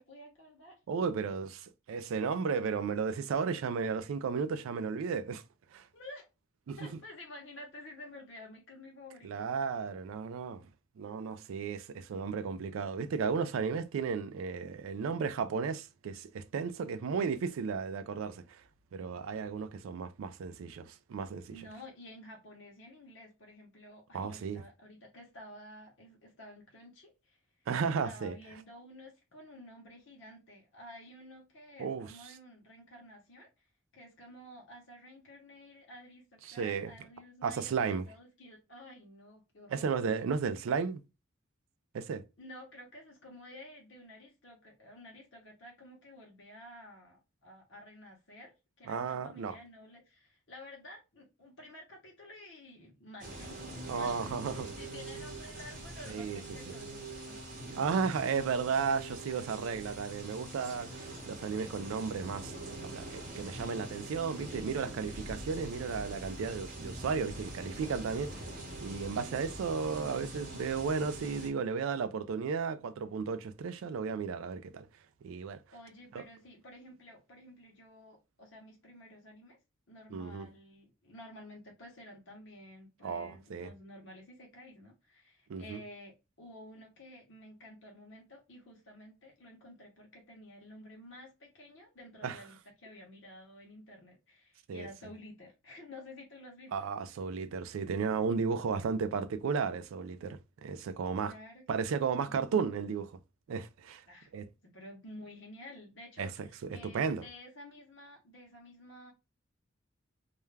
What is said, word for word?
puede acordar. Uy, pero s- ese nombre, pero me lo decís ahora y ya me, a los cinco minutos ya me lo olvidé. Pues imagínate si se me olvida a mí que es mi favorito. Claro, no, no. No, no, sí, es, es un nombre complicado. Viste que algunos animes tienen eh, el nombre japonés que es extenso, que es muy difícil de, de acordarse. Pero hay algunos que son más, más sencillos, más sencillos. No, y en japonés y en inglés, por ejemplo, ay, Ah, sí. ahorita, ahorita que estaba, es- estaba en Crunchy, Ah, estaba sí. viendo unos con un nombre gigante. Hay uno que es como de Uf, un reencarnación, que es como as a reincarnated aristocrat, sí. I use Asa my Slime. special skills. Ay, no, qué Ese no es, horror. de, no es del slime, ese. No, creo que eso es como de, de un aristócrata, un aristócrata como que vuelve a, a, a renacer, que era de una Ah, familia de no. nobles. La verdad, un primer capítulo y malísimo, malísimo. Ah, Si tiene nombre largo no es sí, porque sí, sí. son difíciles. Ah, es verdad, yo sigo esa regla también. Me gustan los animes con nombres más, o sea, que, que me llamen la atención, ¿viste? Miro las calificaciones, miro la, la cantidad de, de usuarios, ¿viste? Que califican también. Y en base a eso, a veces veo, bueno, sí, digo, le voy a dar la oportunidad, cuatro punto ocho estrellas, lo voy a mirar, a ver qué tal. Y bueno. Oye, pero sí, por ejemplo, por ejemplo, yo, o sea, mis primeros animes, Ujú. normal, normalmente pues eran también, Oh, pues, sí. los normales y sekais, ¿no? Ujú. Eh, hubo uno que me encantó al momento y justamente lo encontré porque tenía el nombre más pequeño dentro de la lista que había mirado en internet y Sí, era sí. Soul Eater. No sé si tú lo has visto. Ah, Soul Eater, sí, tenía un dibujo bastante particular, ese Soul Eater. Ese como más, Claro que parecía como sí. más cartoon el dibujo. Ah, Es, sí, pero muy genial. De hecho, es ex- eh, estupendo. de esa misma, de esa misma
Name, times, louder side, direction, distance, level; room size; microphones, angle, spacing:
voice 1, 0.0-0.8 5.9-6.3 6.8-9.5 21.5-27.4 28.0-33.5 33.9-39.9 42.4-57.4 75.7-79.6 79.9-96.9 101.2-102.3 104.1-109.1, left 1 dB, 60° left, 0.8 m, -52 dB
voice 2, 0.9-5.4 5.7-5.8 6.7-6.9 9.2-10.7 11.0-18.6 18.9-21.5 24.1-24.6 27.7-28.4 31.8-32.1 36.5-36.9 37.4-38.1 39.7-41.0 41.9-42.2 48.9-49.6 53.9-54.7 56.1-56.4 56.7-56.8 57.7-62.5 62.8-68.4 68.8-74.9 75.2-75.6 76.1-76.2 80.1-80.5 83.0-83.7 85.5-85.8 92.2-92.4 94.7-94.9 96.7-101.3 101.7-103.2 103.5-104.0 104.3-104.5 106.2-107.2, right 5 dB, 75° right, 0.3 m, -34 dB
sound 1, 53.2-71.5, right 1 dB, 40° right, 0.8 m, -44 dB
2.3 x 2.2 x 3.1 m
head